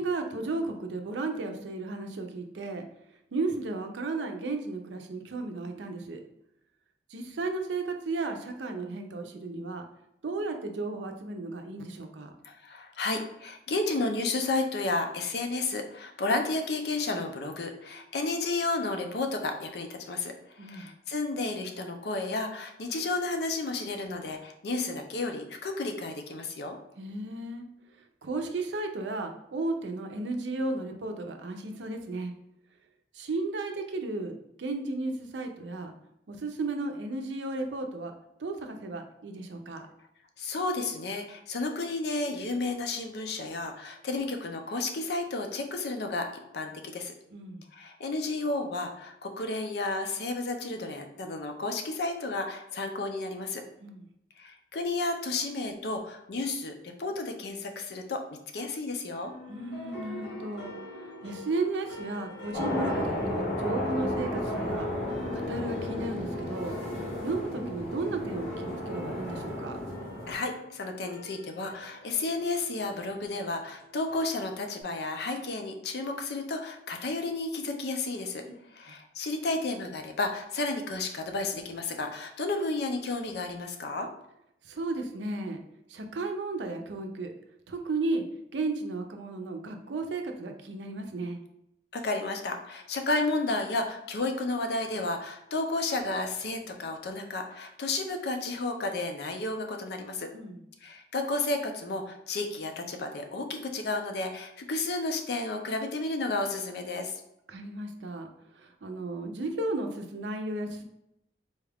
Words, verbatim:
が途上国でボランティアをしている話を聞いて、ニュースではわからない現地の暮らしに興味が湧いたんです。実際の生活や社会の変化を知るには、どうやって情報を集めるのがいいんでしょうか？はい。現地のニュースサイトや エスエヌエス、ボランティア経験者のブログ、エヌジーオー のレポートが役に立ちます。住んでいる人の声や日常の話も知れるので、ニュースだけより深く理解できますよ。へえ。公式サイトや大手の エヌジーオー のレポートが安心そうですね。信頼できる現地ニュースサイトやおすすめの エヌジーオー レポートはどう探せばいいでしょうか？そうですね。その国で有名な新聞社やテレビ局の公式サイトをチェックするのが一般的です。うん、エヌジーオー は国連やセーブ・ザ・チルドレンなどの公式サイトが参考になります。うん、国や都市名とニュース、レポートで検索すると見つけやすいですよ。うーん、なるほど。エスエヌエス や個人ブログだと情報の生活や偏りが気になるんですけど、読むときにどんな点を気をつければいいんでしょうか？はい、その点については エスエヌエス やブログでは投稿者の立場や背景に注目すると偏りに気づきやすいです。知りたいテーマがあればさらに詳しくアドバイスできますが、どの分野に興味がありますか？そうですね。社会問題や教育、特に現地の若者の学校生活が気になりますね。わかりました。社会問題や教育の話題では、投稿者が生徒か大人か、都市部か地方かで内容が異なります。うん、学校生活も地域や立場で大きく違うので、複数の視点を比べてみるのがおすすめです。わかりました。あの、授業の進む内容やす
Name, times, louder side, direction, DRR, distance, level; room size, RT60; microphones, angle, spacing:
voice 1, 0.0-2.8 3.3-6.2 7.1-9.9 10.2-12.3 20.6-20.9 27.0-27.7 28.2-32.3 33.1-35.9 36.3-38.1 38.4-39.9 47.3-47.6 53.8-54.1 59.5-64.9 65.3-66.8 67.2-69.8 84.7-85.6 85.9-87.3 87.7-88.2 88.5-91.4 100.3-100.6 107.5-108.3 108.6-110.8, right 2 dB, 85° right, 5 dB, 0.5 m, -34 dB
voice 2, 12.4-26.8 40.4-46.3 46.5-47.1 47.7-53.6 54.4-56.7 57.0-58.2 58.5-59.3 70.3-78.4 78.7-84.1 91.9-100.3 100.8-107.2, left 2 dB, 65° left, 4 dB, 0.5 m, -32 dB
sound 1, 59.2-74.8, left 1 dB, 80° left, 1.4 m, -44 dB
sound 2, 62.5-70.3, left 1 dB, 30° left, 1.5 m, -33 dB
4.2 x 2.4 x 3.4 m, 0.80 s
head